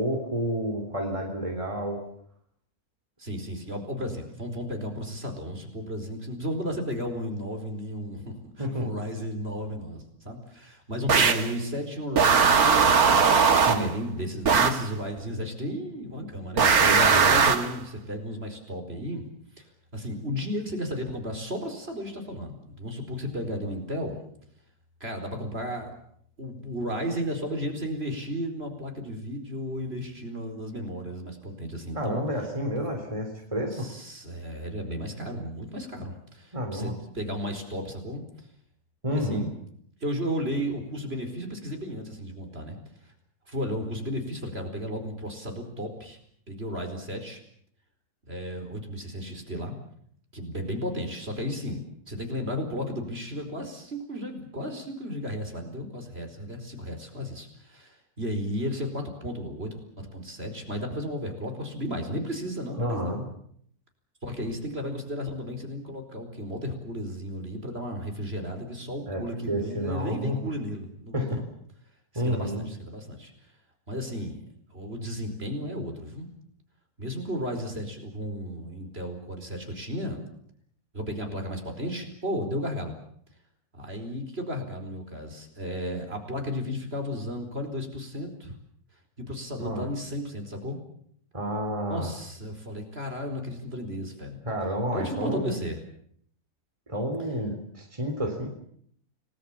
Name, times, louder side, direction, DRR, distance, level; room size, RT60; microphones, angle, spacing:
voice 1, 0.0-2.0 8.6-8.9 13.6-13.9 16.5-17.4 31.9-33.9 36.5-36.9 39.0-39.5 62.8-63.3 69.1-70.4 71.1-71.4 72.2-72.7 89.6-89.9 91.3-92.1 94.4-95.5 96.9-98.5, equal, 20° right, 2 dB, 3.7 m, -30 dB
voice 2, 3.2-13.1 13.6-16.7 17.0-19.2 19.6-19.7 19.9-24.2 25.0-25.9 26.4-32.2 32.8-32.9 33.7-38.2 39.1-39.5 40.0-42.8 43.5-46.2 46.5-47.4 48.3-49.7 50.3-63.2 64.2-71.4 72.1-73.3 73.9-74.4 74.7-76.3 77.0-80.2 80.9-83.0 83.7-88.6 89.2-90.8 91.9-94.4 94.9-95.8, equal, 40° right, 4 dB, 4.8 m, -34 dB
sound 1, 11.1-11.5 12.2-13.9 14.5-14.9 16.6-17.7, right 5 dB, 75° right, 2.0 m, -19 dB
30.0 x 19.5 x 7.4 m, 0.66 s
omnidirectional pair, 1.6 m